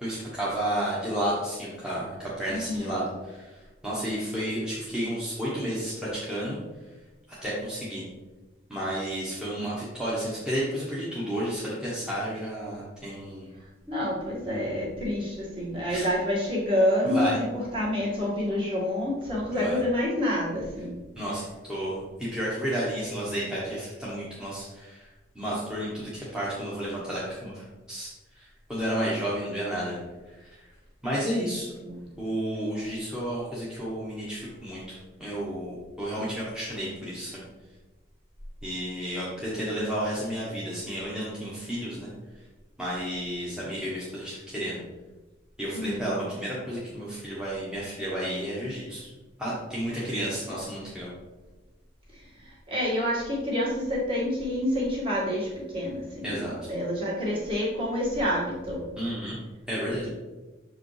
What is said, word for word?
Eu ficava de lado, assim, com a, com a perna assim de lado. Uhum. Nossa, e foi, acho que eu fiquei uns oito meses praticando até conseguir. Mas foi uma vitória, assim, mas depois eu perdi tudo. Hoje, só de pensar, eu já tenho. Não, pois é, é triste, assim, né? A idade vai chegando, os Vai, comportamentos vão vindo juntos, você não consegue vai. fazer mais nada, assim. Nossa, tô. E pior que é verdade, esse negócio da idade afeta muito. Nossa, umas dor em tudo que é parte quando eu vou levantar da cama. Nossa, quando eu era mais jovem, não doía nada. Mas é isso. O, o jiu-jitsu é uma coisa que eu me identifico muito. Eu, eu realmente me apaixonei por isso, sabe? E eu pretendo levar o resto da minha vida, assim. Eu ainda não tenho filhos, né? Mas a minha, eu e minha esposa, a gente tá querendo. E eu falei pra ela, a Uhum. primeira coisa que meu filho vai, minha filha vai ir é jiu-jitsu. Ah, tem muita criança, nossa, muito legal. É, eu acho que criança você tem que incentivar desde pequena, assim, Exato. ela já crescer com esse hábito. Uhum, é verdade.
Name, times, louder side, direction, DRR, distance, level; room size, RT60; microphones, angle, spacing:
voice 1, 0.0-6.6 7.3-8.0 8.7-13.5 15.9-16.1 17.0-17.4 19.5-19.8 21.2-30.0 30.4-30.6 31.0-31.7 32.2-37.4 38.6-42.1 42.8-44.8 45.6-49.1 49.4-51.1 56.2-56.7 59.0-59.4 59.7-60.1, right 1 dB, 5° right, -9 dB, 1.1 m, -32 dB
voice 2, 2.5-3.1 13.9-17.5 17.7-21.0 31.8-32.1 45.7-46.1 52.1-58.9, left 1 dB, 25° right, -6 dB, 1.8 m, -28 dB
6.5 x 4.9 x 3.3 m, 1.2 s
head